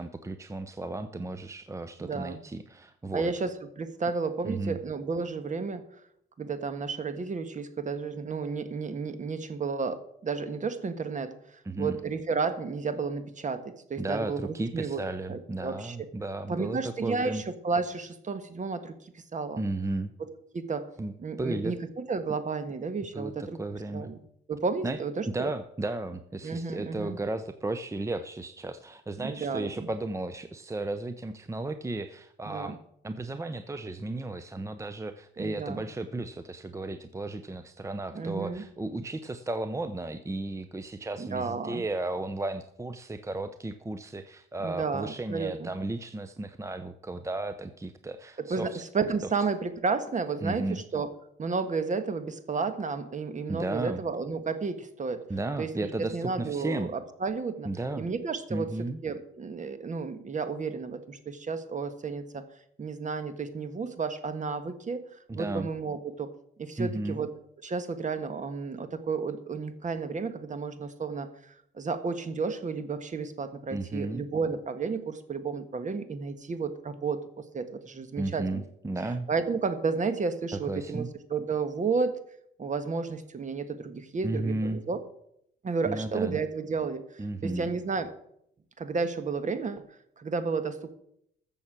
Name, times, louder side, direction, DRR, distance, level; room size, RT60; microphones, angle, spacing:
voice 1, 0.0-3.3 4.4-4.8 11.6-12.0 14.0-17.4 19.6-20.1 21.0-21.7 23.1-24.1 24.8-25.0 25.3-32.8 33.0-48.8 50.4-50.8 53.5-54.0 55.3-56.9 57.6-58.1 58.5-59.0 65.3-65.7 66.8-67.2 73.7-74.2 78.2-79.3 80.5-81.1 84.2-84.8 85.9-86.4 87.2-87.7, right 2 dB, 15° right, 11 dB, 0.7 m, -34 dB
voice 2, 2.0-2.4 3.1-5.8 6.4-11.3 11.8-15.0 15.3-16.0 16.5-19.6 20.2-20.3 20.5-20.9 21.2-23.6 23.9-24.2 24.5-25.5 26.4-27.2 29.2-29.9 32.4-32.8 35.4-35.8 38.1-38.6 41.2-41.8 44.6-45.7 48.4-51.1 51.4-55.2 55.6-57.7 58.0-62.4 62.8-65.0 65.3-66.3 66.6-67.3 67.6-78.6 79.3-82.1 82.6-85.0 85.6-88.1 88.8-89.8 90.2-90.9, right 4 dB, 40° right, 11 dB, 1.5 m, -32 dB
14.0 x 7.1 x 6.1 m, 0.72 s
cardioid pair, 90°, 20 cm